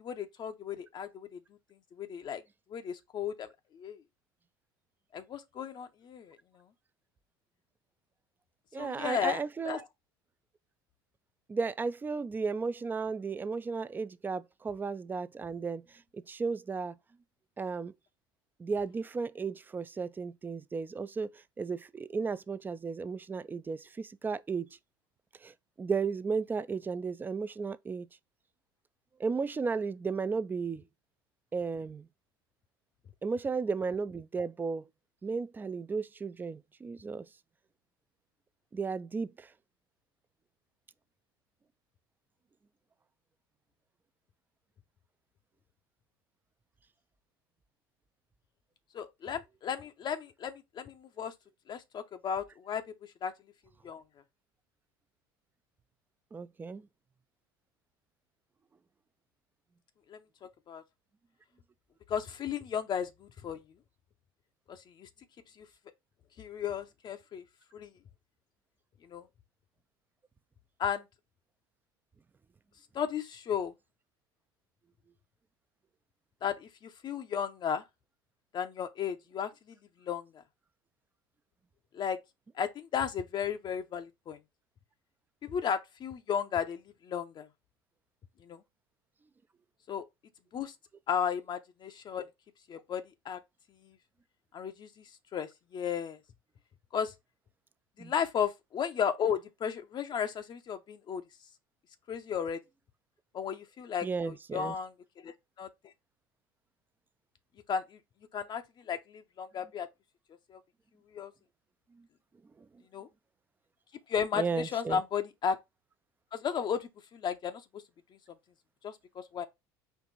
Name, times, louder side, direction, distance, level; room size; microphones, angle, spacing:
voice 1, 0.0-1.4 2.0-2.4 2.7-3.5 3.8-4.0 5.1-6.4 8.8-9.4 9.7-9.8 48.9-51.3 51.7-52.8 53.2-53.3 53.8-54.0 60.1-60.2 60.7-60.8 62.1-63.6 65.0-65.1 66.4-67.4 67.7-67.9 69.1-69.2 70.8-71.0 72.9-73.7 76.4-76.7 77.0-77.8 78.5-79.5 80.1-80.2 81.9-82.2 82.6-84.4 85.4-86.8 87.0-87.5 88.5-88.6 89.9-90.0 90.5-90.7 91.1-92.2 92.7-93.4 94.5-94.9 95.3-96.2 96.9-97.1 98.0-101.2 102.1-102.6 103.3-104.9 105.2-105.7 107.7-107.8 108.3-109.9 110.5-110.6 111.1-111.3 112.9-113.1 114.1-115.6 116.3-117.6 118.8-118.9 119.3-119.4, left 7 dB, 40° left, 0.6 m, -34 dB
voice 2, 8.7-9.8 11.5-15.8 16.1-17.0 17.6-17.9 18.6-24.7 25.4-28.1 29.2-30.8 31.5-32.1 33.2-34.8 35.2-37.3 38.7-39.5 56.3-56.9 98.0-98.1 104.0-104.7 112.6-112.7 114.4-115.0, right 5 dB, 15° right, 0.3 m, -34 dB
4.5 x 2.5 x 3.9 m
hypercardioid pair, 80°, 12 cm